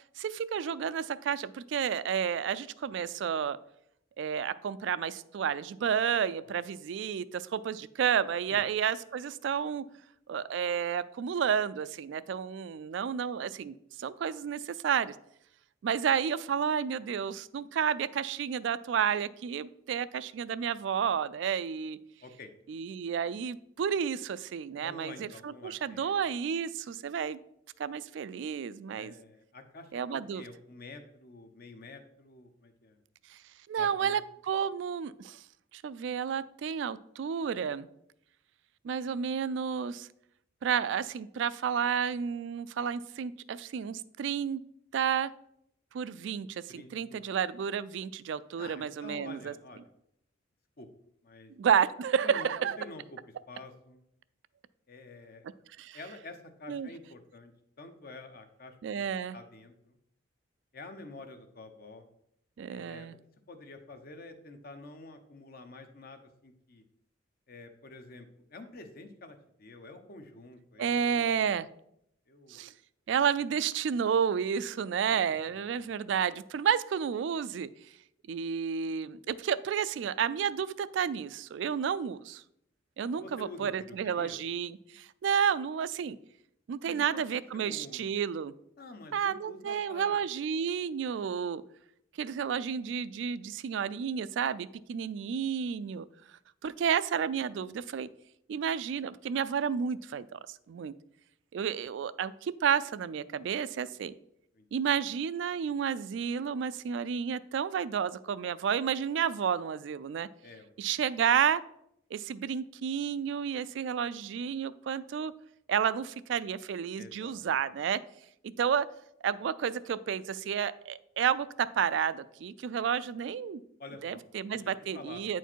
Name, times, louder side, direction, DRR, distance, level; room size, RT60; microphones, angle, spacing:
voice 1, 0.2-3.6 4.2-9.8 10.3-15.1 15.8-22.0 22.7-27.4 27.8-29.1 29.9-30.4 33.3-33.4 33.7-34.2 34.5-35.4 35.7-37.9 38.8-40.1 40.6-44.6 44.9-45.3 45.9-49.5 51.6-52.8 55.8-56.0 56.7-56.9 58.8-59.4 62.6-63.1 70.8-71.7 72.5-72.7 73.1-77.7 78.3-82.4 83.0-86.2 86.7-88.5 89.1-91.6 92.2-96.1 96.6-98.1 98.5-100.9 101.5-104.1 104.7-110.3 110.8-111.6 112.1-115.3 115.7-118.0 118.6-118.9 119.2-123.6 124.0-125.4, right 7 dB, 65° right, 15 dB, 0.3 m, -31 dB
voice 2, 22.2-22.5 24.8-26.2 28.9-33.0 33.8-34.2 46.7-47.4 48.6-49.8 50.8-50.9 51.2-51.5 52.2-53.2 53.5-54.0 54.9-55.4 55.9-59.0 59.3-60.0 60.7-62.1 62.7-63.2 63.5-66.8 67.5-71.6 72.3-72.6 75.1-75.8 83.1-84.4 86.9-88.0 88.8-90.2 103.8-103.9 104.5-104.7 110.4-110.7 117.0-117.6 123.8-124.2 124.5-125.2, left 2 dB, 50° left, 7 dB, 0.8 m, -48 dB
8.9 x 4.6 x 4.5 m, 0.75 s
head